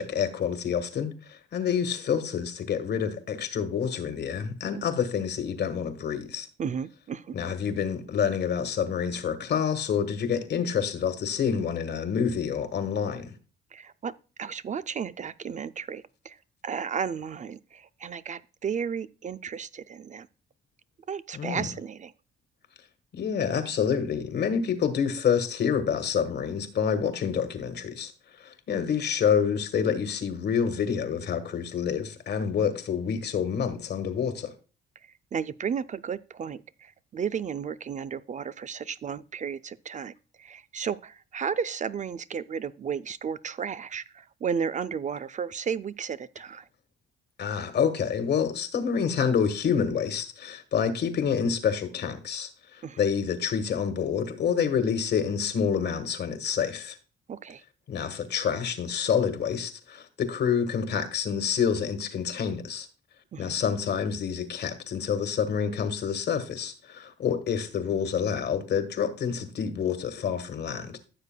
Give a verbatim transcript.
air quality often, and they use filters to get rid of extra water in the air and other things that you don't want to breathe. Hmm. Now, have you been learning about submarines for a class, or did you get interested after seeing one in a movie or online? Well, I was watching a documentary uh, online and I got very interested in them. Oh, it's Hmm. fascinating. Yeah, absolutely. Many people do first hear about submarines by watching documentaries. You know, these shows, they let you see real video of how crews live and work for weeks or months underwater. Now, you bring up a good point, living and working underwater for such long periods of time. So, how do submarines get rid of waste or trash when they're underwater for, say, weeks at a time? Ah, okay. Well, submarines handle human waste by keeping it in special tanks. Mhm. They either treat it on board or they release it in small amounts when it's safe. Okay. Now, for trash and solid waste, the crew compacts and seals it into containers. Now, Mhm. sometimes these are kept until the submarine comes to the surface, or if the rules allow, they're dropped into deep water far from land.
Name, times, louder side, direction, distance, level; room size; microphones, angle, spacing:
voice 1, 0.0-6.5 7.3-13.3 21.3-21.7 23.1-28.1 28.4-34.5 47.4-57.0 57.9-62.9 63.4-71.0, left 7 dB, 60° left, 1.5 m, -28 dB
voice 2, 6.6-7.4 13.7-16.4 16.6-20.3 21.1-22.1 35.3-40.1 40.4-46.7 52.8-53.0 57.3-57.6 63.3-63.6, right 7 dB, 40° right, 0.4 m, -33 dB
15.0 x 6.7 x 2.2 m
cardioid pair, 90°, 20 cm